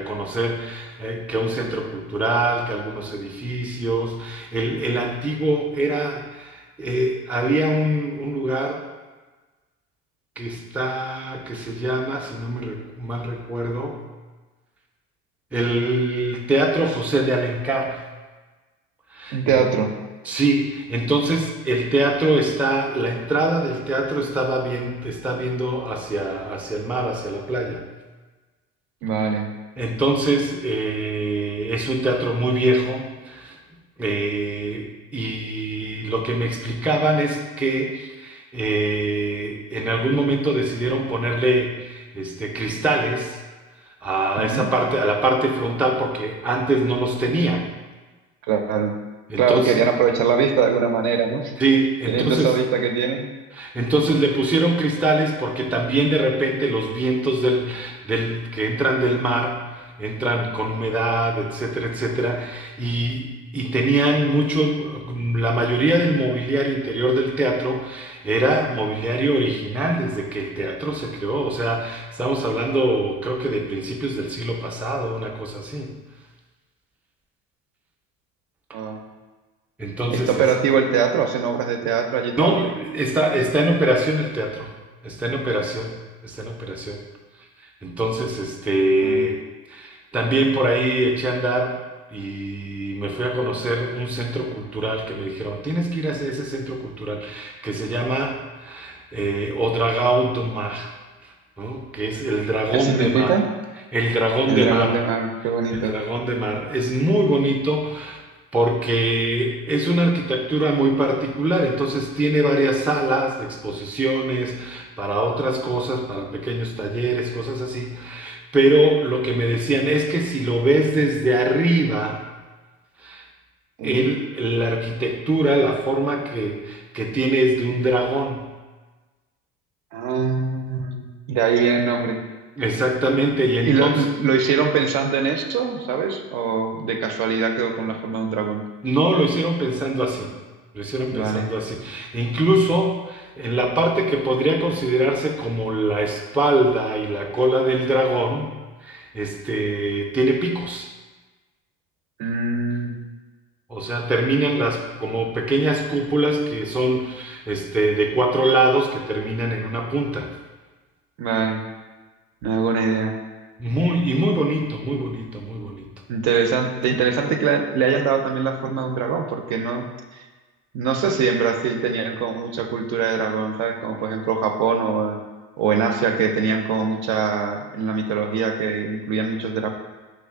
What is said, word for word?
Reconocer eh, que un centro cultural, que algunos edificios, el, el antiguo era, eh, había un, un lugar que está, que se llama, si no me mal recuerdo, el Teatro José de Alencar. Un teatro. Sí, entonces el teatro está, la entrada del teatro estaba bien, está viendo hacia, hacia el mar, hacia la playa. Vale. Entonces, eh, es un teatro muy viejo eh, y lo que me explicaban es que eh, en algún momento decidieron ponerle este, cristales a esa parte, a la parte frontal, porque antes no los tenían. Claro, claro. Entonces, querían aprovechar la vista de alguna manera, ¿no? Sí, entonces, esa vista que tienen. Entonces le pusieron cristales porque también de repente los vientos del, del, que entran del mar, entran con humedad, etcétera, etcétera, y, y tenían mucho, la mayoría del mobiliario interior del teatro era mobiliario original desde que el teatro se creó, o sea, estamos hablando creo que de principios del siglo pasado, una cosa así. Ah. Entonces, ¿está operativo el teatro? ¿Hacen obras de teatro allí? No, está, está en operación el teatro, está en operación, está en operación. Entonces, este, también por ahí eché a andar y me fui a conocer un centro cultural que me dijeron, tienes que ir a ese centro cultural que se llama eh, O Dragão do Mar, ¿no? Que es el dragón de mar. El dragón el de dragón mar. De mar. Qué bonito. El dragón de mar. Es muy bonito porque es una arquitectura muy particular, entonces tiene varias salas de exposiciones para otras cosas, para pequeños talleres, cosas así, pero lo que me decían es que si lo ves desde arriba, el, la arquitectura, la forma que, que tiene es de un dragón. Ah, de ahí viene el nombre. Exactamente. ¿Y, entonces, ¿Y lo, lo hicieron pensando en esto, sabes? ¿O de casualidad quedó con la forma de un dragón? No, lo hicieron pensando así. Lo hicieron pensando vale. así. Incluso en la parte que podría considerarse como la espalda y la cola del dragón, este, tiene picos. Mm. O sea, terminan las como pequeñas cúpulas que son este, de cuatro lados que terminan en una punta. Vale. Una buena idea. Muy, y muy bonito, muy bonito, muy bonito. Interesante, interesante que le, le hayan dado también la forma de un dragón, porque no, no sé si en Brasil tenían como mucha cultura de dragón, ¿sabes? Como por ejemplo Japón o, o en Asia, que tenían como mucha, en la mitología, que incluían muchos dragones.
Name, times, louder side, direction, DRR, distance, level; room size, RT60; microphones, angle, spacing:
voice 1, 0.0-8.8 10.4-14.0 15.5-18.0 19.1-19.6 20.2-27.8 29.8-33.6 34.0-43.4 44.0-47.6 49.3-49.8 51.6-52.6 53.5-76.0 79.8-80.5 82.4-84.7 85.0-85.9 86.2-87.0 87.8-89.4 89.7-91.8 92.1-100.9 101.6-103.4 103.9-105.0 105.7-108.2 108.5-122.3 123.0-123.2 123.8-128.5 132.6-134.0 138.8-140.3 140.7-148.5 148.8-150.9 153.7-160.3 163.6-165.9, right 1 dB, 5° right, 0 dB, 0.3 m, -23 dB
voice 2, 19.3-20.0 29.0-29.5 44.4-44.7 48.5-49.0 49.4-51.6 52.1-53.3 78.7-79.0 80.1-82.7 88.1-88.2 89.0-89.3 102.7-103.5 104.5-106.0 123.8-124.1 129.9-132.2 133.6-138.7 141.1-141.6 152.2-153.0 161.2-161.7 162.4-163.2 166.1-169.9 170.7-175.2 175.6-179.7, right 6 dB, 70° right, 5 dB, 0.5 m, -22 dB
3.1 x 2.4 x 3.4 m, 1.3 s
supercardioid pair, 85°, 30 cm